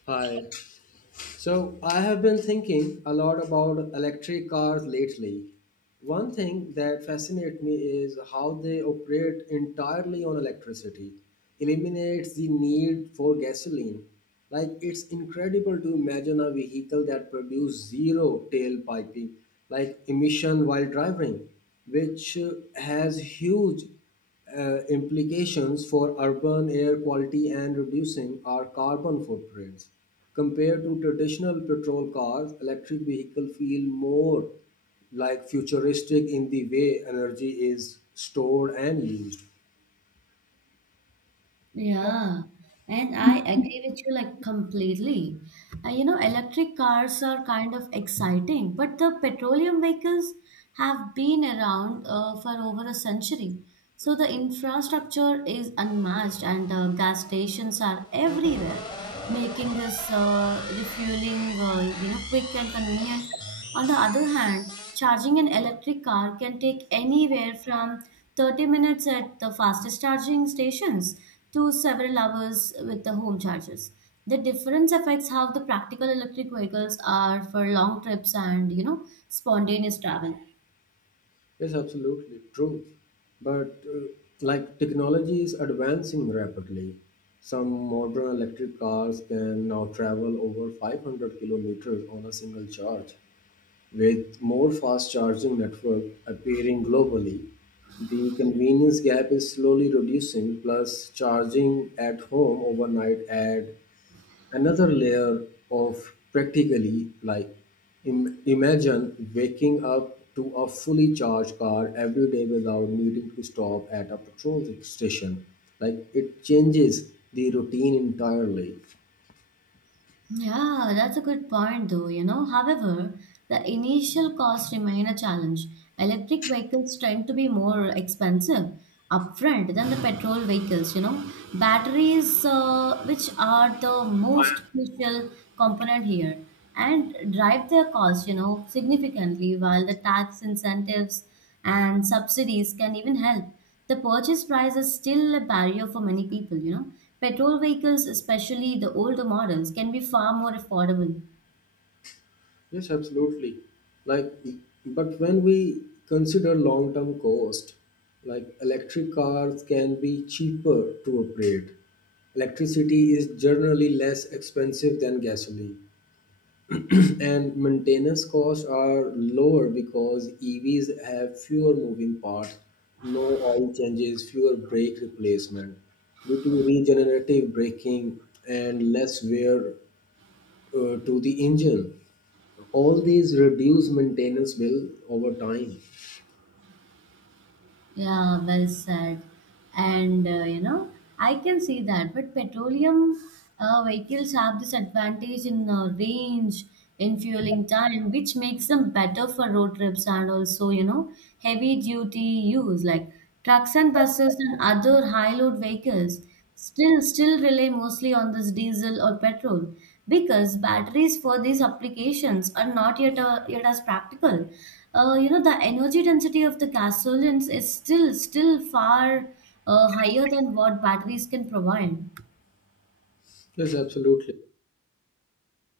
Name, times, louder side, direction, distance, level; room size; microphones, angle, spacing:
voice 1, 0.1-0.7 1.2-5.4 6.0-11.1 11.6-14.0 14.5-19.3 19.7-21.4 21.9-23.9 24.5-29.8 30.4-34.5 35.1-39.3 42.0-42.1 43.2-43.6 81.6-82.8 83.4-84.1 84.4-87.0 87.5-93.0 93.9-97.4 98.0-103.7 104.5-105.4 105.7-107.5 108.0-115.5 115.8-117.0 117.3-118.7 126.4-126.5 134.3-134.6 152.7-153.5 154.1-154.6 154.8-155.8 156.1-157.6 158.2-161.7 162.3-165.8 166.7-172.5 173.0-175.7 176.2-178.1 178.5-179.8 180.7-181.9 182.7-186.2 203.9-204.0 223.6-224.3, left 2 dB, 40° left, 1.2 m, -25 dB
voice 2, 41.7-42.5 42.9-45.4 45.7-50.3 50.8-53.6 54.0-58.9 59.3-68.0 68.4-71.2 71.5-73.9 74.3-79.0 79.5-80.4 98.0-98.1 120.3-123.2 123.5-128.8 129.1-136.4 136.7-141.2 141.6-143.5 143.9-146.9 147.2-151.2 173.0-173.3 188.0-189.2 189.7-190.9 191.2-193.2 193.6-196.7 197.0-201.1 201.4-203.1 203.4-206.2 206.8-209.7 210.1-219.3 219.7-222.1, right 5 dB, 60° right, 0.7 m, -24 dB
sound 1, 55.8-64.9, left 2 dB, 20° left, 5.4 m, -38 dB
21.0 x 10.0 x 6.8 m
head